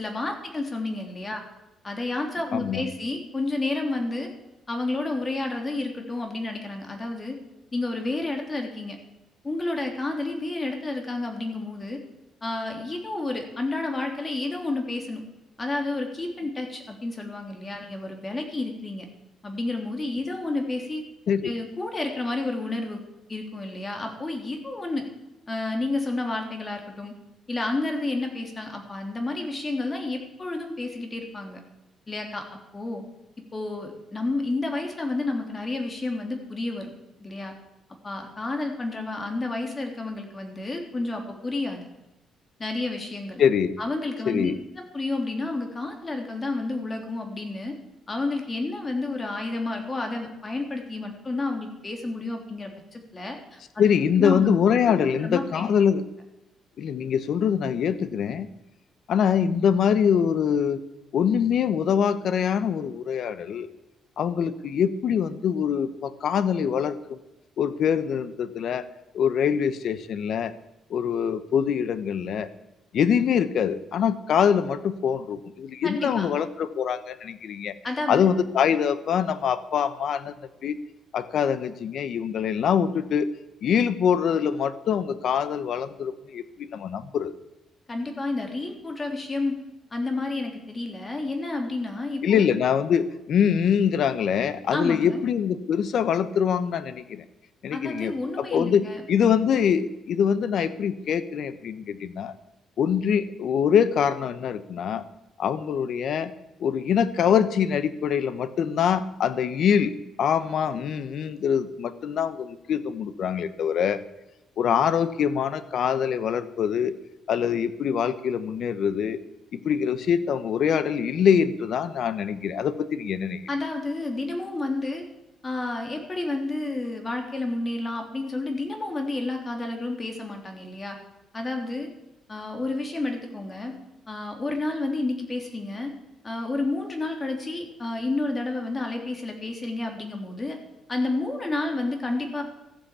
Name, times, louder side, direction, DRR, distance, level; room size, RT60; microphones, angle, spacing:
voice 1, 0.0-1.4 1.8-4.3 4.7-7.4 7.7-9.0 9.4-12.0 12.4-15.2 15.6-19.1 19.4-21.0 21.4-23.0 23.3-25.0 25.5-27.1 27.5-31.6 32.1-32.4 32.7-33.0 33.5-37.5 38.0-41.8 42.6-43.4 43.8-44.5 44.9-47.8 48.1-53.8 54.2-54.5 54.9-55.7 75.8-76.3 77.8-78.3 87.9-89.6 89.9-92.4 94.7-95.2 97.7-99.0 123.5-125.0 125.4-131.0 131.3-131.9 132.3-133.7 134.1-135.9 136.2-140.6 140.9-142.4, left 2 dB, 25° left, 3 dB, 3.2 m, -30 dB
voice 2, 2.5-2.9 21.3-21.4 43.4-43.7 44.2-44.6 53.8-56.0 56.8-58.5 59.1-60.8 61.1-63.7 64.2-67.2 67.6-68.9 69.1-70.5 70.9-72.5 72.9-77.7 78.1-80.3 80.6-80.8 81.1-83.3 83.6-87.3 92.2-97.2 97.6-98.1 98.4-98.8 99.1-102.4 102.8-105.0 105.4-106.3 106.6-114.0 114.6-116.9 117.3-119.2 119.5-123.4, left 7 dB, 65° left, 13 dB, 1.0 m, -24 dB
14.5 x 8.1 x 8.3 m, 0.95 s
cardioid pair, 90°, 0 cm